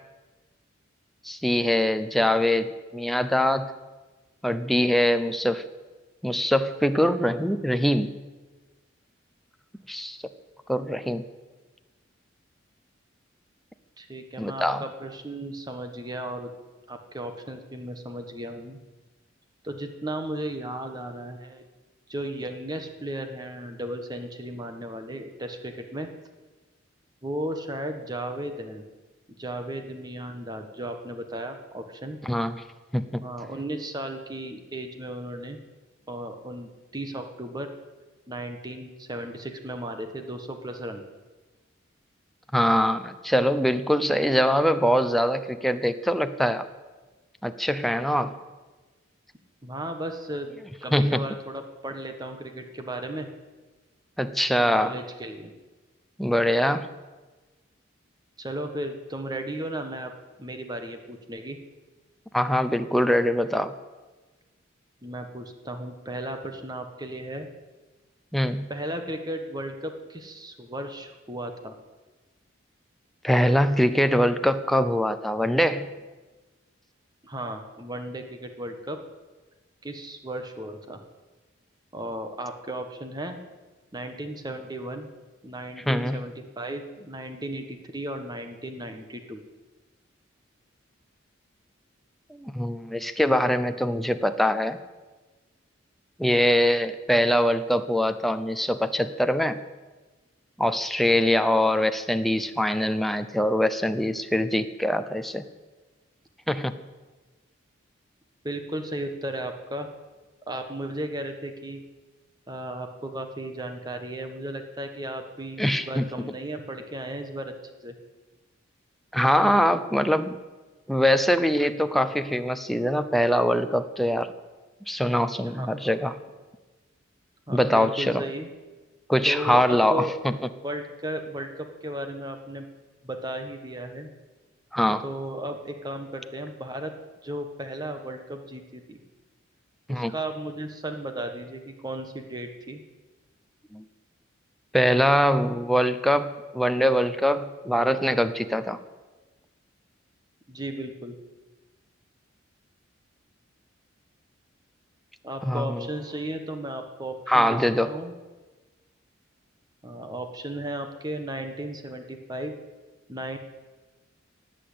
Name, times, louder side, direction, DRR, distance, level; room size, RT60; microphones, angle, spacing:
voice 1, 1.2-3.7 4.4-5.6 6.2-8.2 9.9-10.2 10.7-11.2 14.4-14.8 32.2-32.6 32.9-33.3 42.5-46.7 47.4-48.4 50.9-51.3 54.2-55.0 56.2-56.9 62.3-63.7 68.3-68.7 73.2-76.0 85.9-86.2 92.3-94.8 96.2-99.6 100.6-105.4 106.5-106.7 115.6-116.1 119.1-120.3 120.9-124.3 124.9-126.2 127.5-128.2 129.1-130.1 134.7-135.0 139.9-140.1 143.7-143.8 144.7-148.8 155.4-155.8 157.3-157.9, equal, ahead, 9 dB, 0.6 m, -23 dB
voice 2, 14.0-16.5 16.9-18.8 19.6-21.6 22.1-26.1 27.2-28.8 29.4-32.2 33.2-35.6 36.1-37.7 38.3-41.0 49.6-50.5 50.8-53.3 54.6-55.5 58.4-60.1 60.4-61.6 65.0-67.5 68.7-71.7 77.2-79.0 79.8-81.0 81.9-83.4 83.9-85.1 85.4-89.4 108.4-109.9 110.5-111.8 112.5-117.5 117.8-117.9 125.6-125.8 127.5-128.5 129.2-130.2 130.6-132.6 133.0-134.1 135.0-136.9 137.2-139.0 139.9-142.8 150.5-151.1 155.2-157.6 157.8-158.1 159.8-162.5 163.1-163.4, right 1 dB, 20° right, 6 dB, 1.4 m, -35 dB
18.0 x 7.9 x 8.6 m, 1.2 s
head